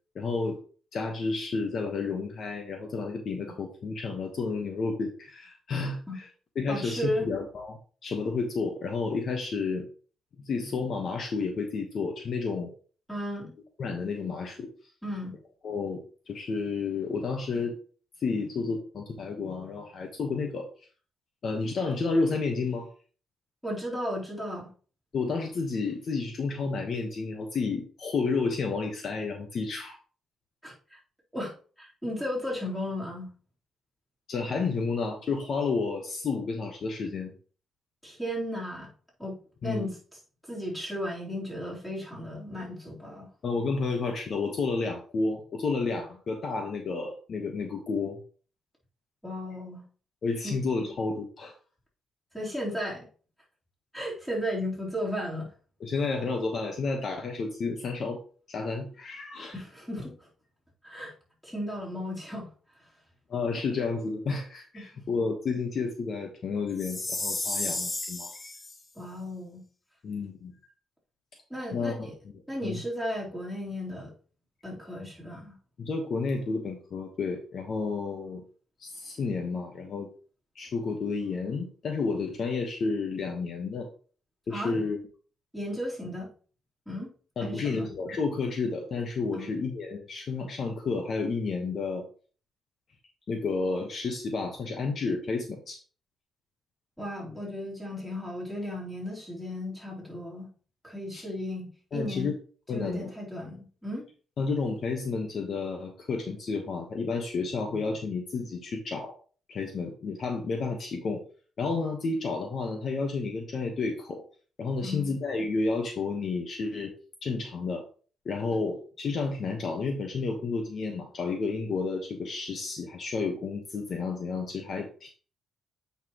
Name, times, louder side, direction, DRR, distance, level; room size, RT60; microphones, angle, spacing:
voice 1, 0.1-0.6 0.9-6.3 6.5-9.9 10.4-12.7 13.8-14.7 15.6-16.0 16.3-17.8 18.2-20.7 21.4-22.9 25.1-30.0 34.3-37.3 39.6-39.9 43.4-48.2 50.2-51.5 55.8-58.2 58.5-59.6 63.3-68.5 70.0-70.5 71.7-72.1 72.6-72.8 75.8-78.4 78.8-80.1 80.5-83.9 84.5-85.0 87.4-92.0 93.3-95.8 101.1-101.3 101.9-102.3 102.7-103.1 104.4-109.2 109.5-111.2 111.6-114.2 114.6-116.9 117.2-117.8 118.2-125.1, left 4 dB, 50° left, 3 dB, 1.2 m, -31 dB
voice 2, 6.7-7.3 13.1-13.5 15.0-15.4 23.6-24.7 30.6-31.0 31.3-33.3 38.0-38.9 39.2-40.0 40.5-43.3 49.2-49.8 50.4-50.6 52.3-53.1 53.9-55.5 59.5-60.3 60.8-61.1 61.4-62.5 64.7-64.8 68.9-69.6 71.5-71.9 72.5-74.1 74.6-75.6 84.5-84.8 85.5-86.3 86.9-87.1 87.4-87.9 89.3-89.5 97.0-100.5 100.8-102.3 102.7-104.1 114.8-115.1, equal, 5° left, -5 dB, 3.7 m, -35 dB
Chime, 66.8-68.8, left 2 dB, 20° left, 0.8 m, -32 dB
8.2 x 5.7 x 3.0 m, 0.40 s
cardioid pair, 110°, 0 cm